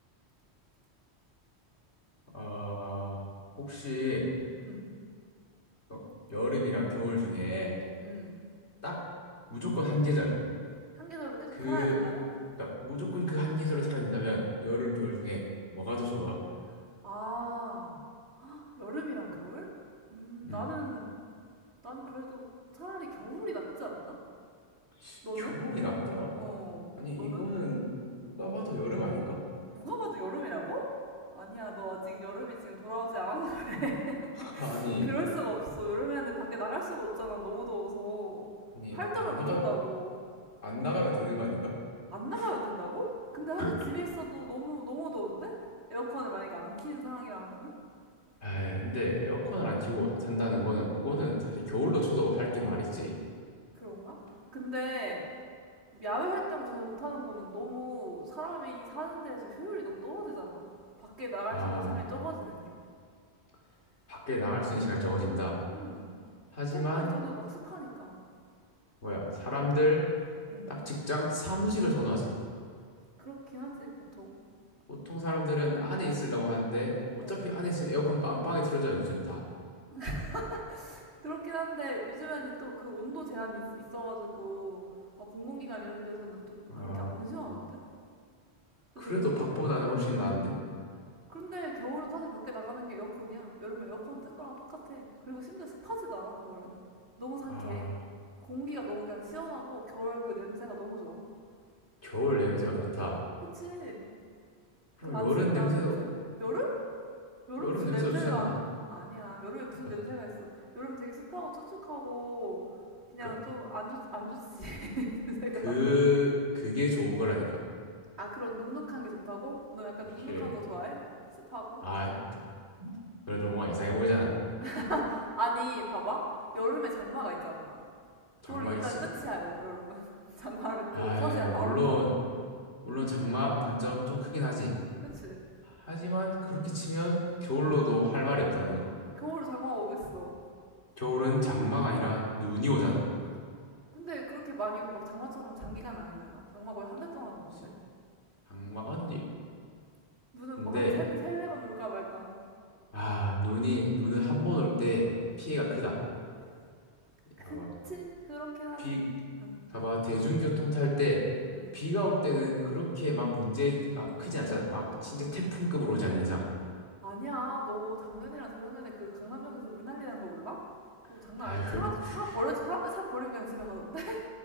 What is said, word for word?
어, 혹시 어, 여름이랑 겨울 중에 딱 무조건 한 계절, 한 계절을 계속 살아야 그, 된다고? 그러니까 무조건 그 한 계절을 살아야 된다면 여름, 겨울 중에 뭐가 더 좋아? 아, 여름이랑 겨울? 음, 음, 나는, 나는 그래도 차라리 겨울이 낫지 않나? 너는? 겨울이 낫다? 어, 아니, 너는? 이거는 누가 봐도 여름 아닌가? 누가 봐도 여름이라고? 아니야, 너 아직 여름이 지금 돌아오지 않았는데. 아니, 그럴 수가 없어. 여름에는 밖에 나갈 수가 없잖아. 너무 더워서. 아니, 활동을 못 하다 한다고. 안 나가면 되는 거 아닌가? 안 나가야 된다고? 근데 하긴 집에 있어도 너무, 너무 더운데? 에어컨을 만약에 안 키는 상황이라면? 아, 근데 에어컨을 안 켜고 산다는 거는 그거는 사실 겨울로 쳐도 할 게 많았지. 그런가? 근데 야외 활동 잘 못하는 거는 너무 사람이 사는 데에서 효율이 너무 떨어지잖아. 밖에 나갈 수 있는 아, 시간이 적어지는 게. 밖에 나갈 수 있는 시간이 적어진다. 응. 하지만 에어컨 켜도 익숙하니까. 뭐야, 사람들 딱 직장 사무직을 선호하지. 그렇긴 하지, 보통. 보통 사람들은 안에 있으려고 하는데 어차피 안에 있으면 에어컨 빵빵히 틀어져요, 요즘 다. 그렇긴 한데 요즘에는 또 그 온도 제한이 있- 있어가지고 어, 공공기관 이런 데서는 또 그렇게 아, 안 시원한데? 그래도 밖보다는 훨씬 나은데. 근데 겨울은 사실 밖에 나가는 게 에어컨이야. 여름에 에어컨 틀 거랑 똑같아. 그리고 심지어 습하지도 않아, 겨울은. 너무 상쾌해. 아, 공기가 너무 그냥 시원하고 겨울 그 냄새가 너무 좋아. 겨울 냄새가 좋다. 그치? 그 그럼 여름 아침이나 냄새도 그치? 여름? 여름 여름 무슨 냄새가 좋지 않아? 냄새가 아니야. 여름에 무슨 냄새가 있어. 여름 되게 습하고 촉촉하고 그냥 그, 좀 안 좋, 안 좋지. 냄새가. 그 그게 좋은 거라니까. 아, 그런 눅눅한 게 좋다고? 너 약간 눅눅한 거 좋아해? 습하고? 아, 그래 너무 이상해 보이잖아. 아니, 봐봐. 여름에 장마가 있잖아. 겨울 장마 일단 있어. 끝이야, 여름은. 장마를 또 아, 서지야, 바로 또. 물론 물론 장마 단점 좀 크긴 하지. 그치? 하지만 그렇게 치면 겨울로도 할 말이 없다는 거. 겨울에 장마가 오겠어. 겨울은 장마가 아니라 눈이 오잖아. 근데 그렇게 많이 오고 막 장마처럼 장기간 아니잖아. 장마 거의 한 달 동안 오는데. 장마 언니. 무슨 뭐 한 세, 근데 세 배만 올까 말까. 아, 눈이 눈은 한 번 올 때 피해가 크다. 봐봐. 그치? 그렇긴 하지. 비 응. 봐봐, 대중교통 탈 때 비가 올 때는 그렇게 막 문제가 크지 않잖아. 막 진짜 태풍급으로 오지 않는 이상. 아니야, 너 작년이랑 작년에 그 강남역에서 물 난리 난거 몰라? 그거 장난 아니야. 아, 그 사람, 사람 버려, 사람들 사 버리고 그냥 집에 가던데?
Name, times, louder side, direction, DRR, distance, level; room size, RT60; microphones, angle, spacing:
voice 1, 2.3-3.2 3.6-4.3 5.9-6.0 6.3-7.8 8.8-9.1 9.5-10.3 11.6-12.0 12.6-15.5 15.7-16.4 20.4-20.6 25.0-26.3 27.0-27.9 28.2-29.4 34.4-35.1 38.7-39.6 40.6-41.7 43.6-43.7 48.4-53.2 61.5-62.0 64.1-65.6 66.5-67.2 69.0-70.0 70.7-72.3 74.9-79.4 86.7-87.2 89.0-90.6 97.5-98.0 102.0-103.2 105.0-106.0 107.6-108.6 113.2-113.3 115.6-117.6 120.3-120.6 121.8-122.1 122.8-122.9 123.3-124.3 128.4-129.0 130.9-132.1 132.8-134.7 135.8-138.9 141.0-143.0 148.5-149.2 150.6-151.0 152.9-155.1 155.4-155.9 157.4-157.7 158.8-159.0 159.7-161.2 161.7-166.4 171.4-172.2, left 1 dB, 90° left, -3 dB, 3.5 m, -30 dB
voice 2, 11.0-12.3 17.0-18.0 18.4-19.7 20.1-21.1 21.8-22.5 22.7-24.2 25.2-25.6 26.4-26.8 27.2-27.5 29.7-30.9 31.3-38.4 38.9-40.1 42.1-45.5 45.9-47.7 51.1-51.3 53.7-55.2 55.9-60.7 61.0-62.8 65.7-66.1 66.7-68.2 70.5-70.7 73.2-74.3 77.2-77.4 79.9-84.8 85.2-87.8 88.9-89.4 91.3-96.8 97.2-97.9 98.4-101.2 103.6-104.0 105.0-106.1 106.4-106.7 107.5-108.5 108.9-112.6 113.1-115.7 118.2-121.0 121.5-121.8 124.6-126.2 126.5-127.8 128.4-132.0 135.0-135.4 139.2-140.3 143.9-147.8 150.3-152.3 155.5-155.7 157.4-159.0 159.4-159.5 161.6-161.8 167.0-170.6 171.1-174.3, right 1 dB, 75° right, -3 dB, 3.2 m, -38 dB
20.0 x 11.5 x 4.8 m, 2.1 s
omnidirectional pair, 1.1 m